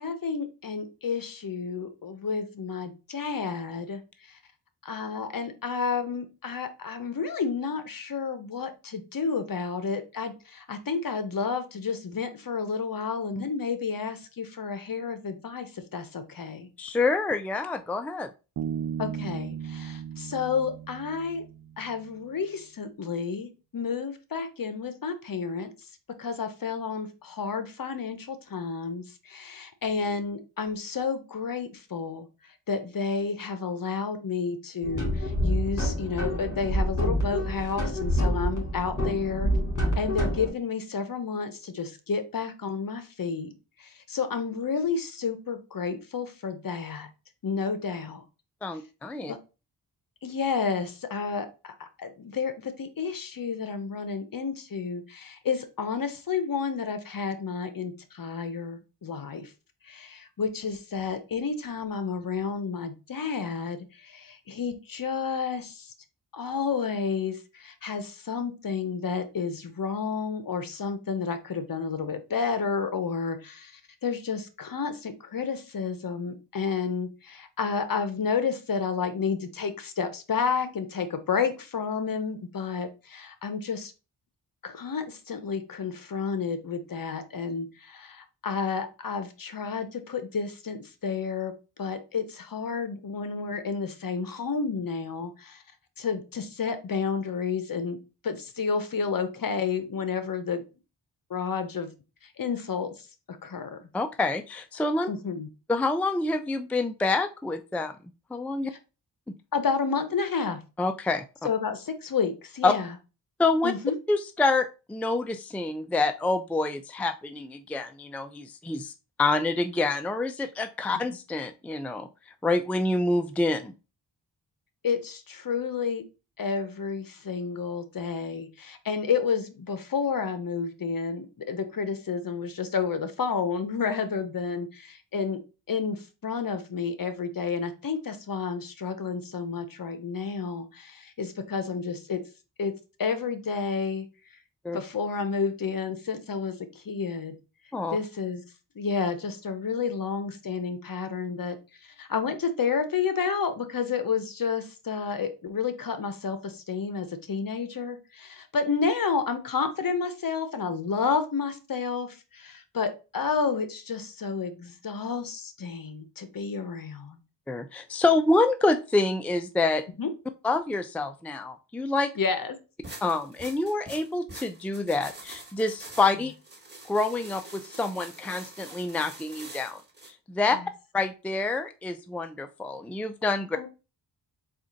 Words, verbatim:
Having an issue with my dad, uh, and I'm I I'm really not sure what to do about it. I I think I'd love to just vent for a little while and then maybe ask you for a hair of advice if that's okay. Sure, yeah, go ahead. Okay. So I have recently moved back in with my parents because I fell on hard financial times. And I'm so grateful that they have allowed me to use, you know, uh, they have a little boathouse. And so I'm out there and they're giving me several months to just get back on my feet. So I'm really super grateful for that, no doubt. Sounds nice. But yes, uh, I- there, but the issue that I'm running into is honestly one that I've had my entire life, which is that anytime I'm around my dad, he just always has something that is wrong or something that I could have done a little bit better, or there's just constant criticism. And I, I've noticed that I like need to take steps back and take a break from him, but I'm just constantly confronted with that. And I I've tried to put distance there, but it's hard when we're in the same home now to to set boundaries and but still feel okay whenever the barrage of insults occur. Okay. So let Mhm. so how long have you been back with them? How long ha About a month and a half, Okay. o so about six weeks, oh, yeah. so when did Mhm. you start noticing that, "Oh boy, it's happening again," you know, he's he's on it again, or is it a Mhm. constant, you know, right when you moved in? It's truly every single day, and it was before I moved in, th the criticism was just over the phone rather than in in front of me every day, and I think that's why I'm struggling so much right now, is because I'm just it's it's every day Sure. before I moved in, since I was a kid. Aw, This is, yeah, just a really long-standing pattern that I went to therapy about because it was just, uh, it really cut my self-esteem as a teenager. But now I'm confident in myself and I love myself. But oh, it's just so exhausting to be around. sure. So one good thing is that Mhm. you love yourself now. You like Yes. um, and you were able to do that despite growing up with someone constantly knocking you down. That Yes. right there is wonderful. You've done great.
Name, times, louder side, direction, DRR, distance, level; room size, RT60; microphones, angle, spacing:
voice 1, 0.0-4.0 4.3-4.4 4.8-16.7 19.0-21.4 21.8-25.7 26.2-32.3 32.7-39.5 40.0-47.1 47.4-48.2 49.3-49.4 50.2-59.5 59.8-65.9 66.3-83.9 84.6-91.5 91.8-95.6 96.0-98.0 98.2-100.6 101.3-101.9 102.4-102.9 103.4-103.9 105.1-105.5 108.7-108.8 109.5-110.6 111.4-112.9 113.6-113.9 120.9-121.0 124.8-126.0 126.4-135.4 135.7-142.2 142.6-142.7 143.0-144.1 144.7-147.3 147.9-148.4 148.7-151.6 152.0-167.2 170.0-170.1 172.2-172.6 180.5-180.7 183.6-183.7, left 5 dB, 50° left, 9 dB, 0.9 m, -30 dB
voice 2, 16.8-18.3 48.6-49.3 103.9-105.1 105.7-107.9 108.3-108.7 109.3-109.4 110.8-111.2 112.6-112.7 113.4-113.7 114.1-118.9 119.2-122.1 122.4-123.7 144.6-144.8 147.7-148.0 167.5-169.8 170.4-172.1 173.0-176.3 176.9-179.8 180.3-180.6 180.9-183.6, left 3 dB, 5° left, 8 dB, 0.4 m, -27 dB
Bass guitar, 18.6-22.1, right 9 dB, 50° right, 0.5 m, -36 dB
sound 1, 34.8-40.5, equal, 35° left, 2.2 m, -27 dB
sound 2, 172.8-180.1, right 2 dB, 25° right, 1.4 m, -45 dB
4.2 x 2.5 x 3.8 m, 0.30 s
cardioid pair, 50°, 44 cm